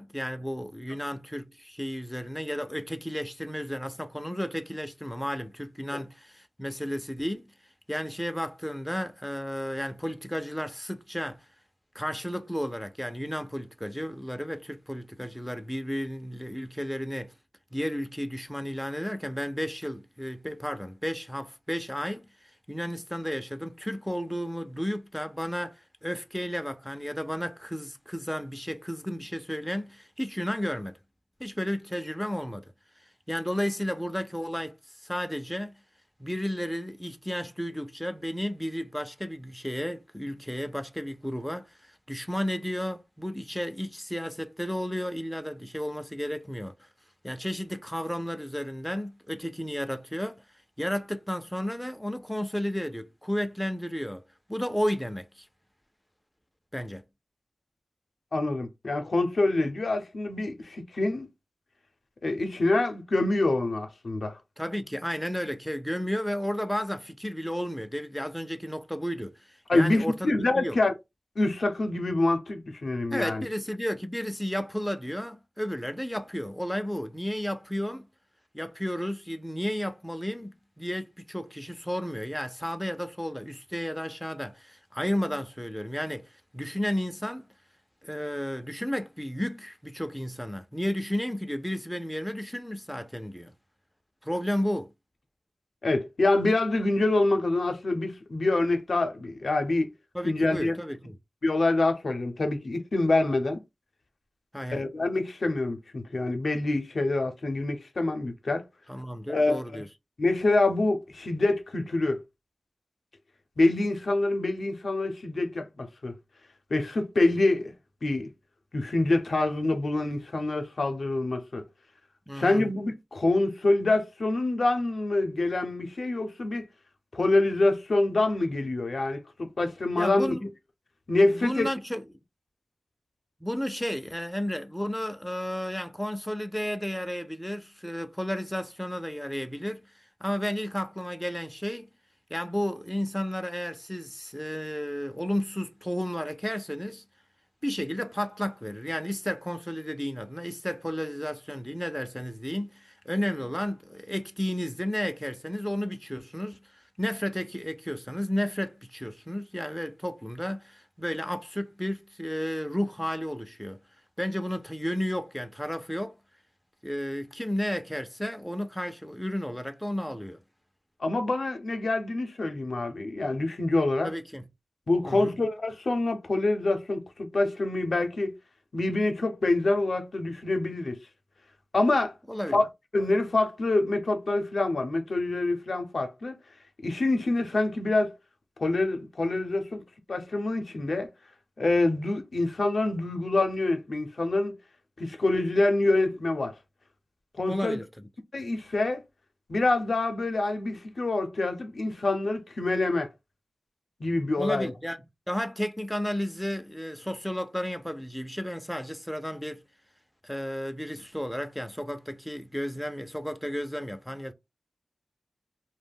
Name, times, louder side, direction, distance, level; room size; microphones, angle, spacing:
voice 1, 0.0-7.4 7.9-11.4 11.9-17.3 17.7-22.3 22.7-31.0 31.4-32.6 33.3-34.7 35.0-35.7 36.2-46.9 47.2-50.4 50.8-54.2 54.5-55.5 56.7-57.0 64.6-70.8 73.1-78.1 78.5-87.5 88.0-93.5 94.2-94.9 100.1-101.2 104.5-104.8 108.9-109.9 122.3-122.6 130.0-130.5 131.3-132.0 133.4-141.9 142.3-147.0 147.6-163.8 164.2-166.2 166.8-170.4 174.0-174.4 175.0-175.3 182.3-182.6 197.5-198.1 204.4-205.0 205.3-209.6 210.2-214.3, equal, 5° left, 0.3 m, -33 dB
voice 2, 58.3-61.3 62.2-64.4 69.7-70.9 71.4-73.4 95.8-99.9 100.2-100.7 101.4-103.6 104.7-108.6 109.3-109.8 110.2-112.2 113.6-116.2 116.7-117.7 118.0-118.3 118.7-121.6 122.3-126.7 127.1-130.4 131.1-131.7 171.0-174.1 174.9-178.4 178.7-181.0 181.7-182.1 182.5-182.7 182.9-186.4 186.8-188.2 188.6-189.8 190.1-191.1 191.6-194.6 195.0-196.5 197.4-197.8 198.3-199.0 199.5-203.1 204.0-204.7, left 2 dB, 90° left, 0.4 m, -26 dB
2.2 x 2.1 x 3.4 m
wide cardioid pair, 65°, 0 cm